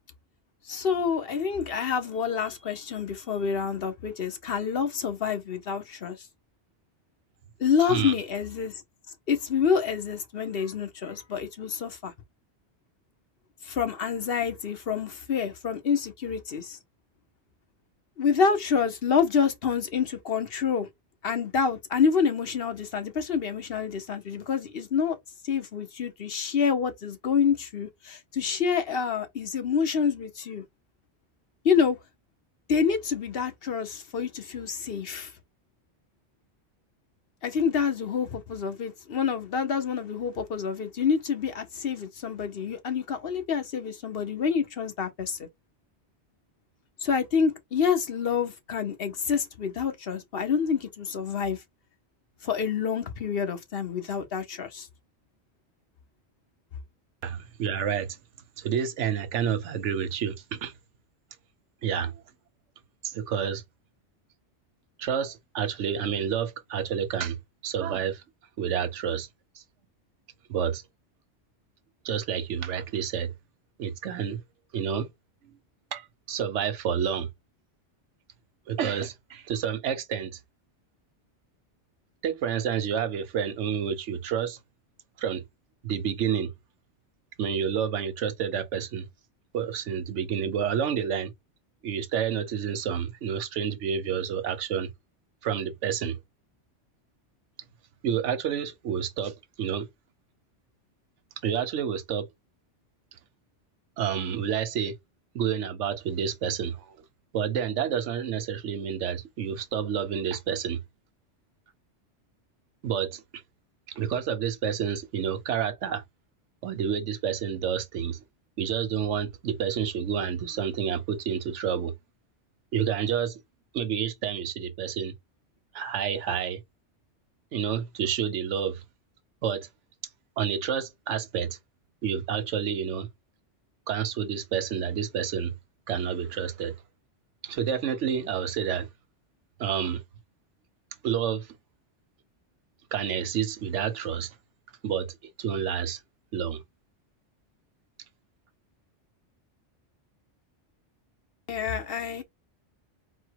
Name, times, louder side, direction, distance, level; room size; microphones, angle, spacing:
voice 1, 0.7-6.3 7.6-8.8 9.3-12.1 13.6-16.8 18.2-20.9 21.2-25.2 25.4-30.6 31.6-32.0 32.7-35.3 37.4-45.5 47.0-51.6 52.4-54.9 151.5-152.2, left 6 dB, 55° left, 1.1 m, -27 dB
voice 2, 57.2-58.2 58.6-60.7 61.8-62.1 63.0-63.6 65.0-67.4 67.6-68.2 68.6-69.3 70.5-70.8 72.0-73.3 73.8-74.4 74.7-75.1 75.9-77.3 78.7-80.4 82.2-84.6 85.2-85.4 85.8-86.5 87.4-89.1 89.5-91.3 91.8-94.9 95.4-96.2 98.0-99.9 101.4-102.3 104.0-104.9 105.3-106.9 107.3-110.8 112.8-113.2 113.9-116.0 116.6-118.2 118.6-121.9 122.7-123.4 123.7-125.1 125.7-126.6 127.5-128.8 129.4-129.7 130.4-131.6 132.0-133.1 133.9-135.5 135.9-136.7 137.4-138.9 139.6-140.0 141.0-141.5 142.9-144.3 144.8-145.1 145.4-146.0 146.3-146.6, right 8 dB, 90° right, 1.1 m, -29 dB
4.2 x 2.2 x 4.5 m
omnidirectional pair, 1.2 m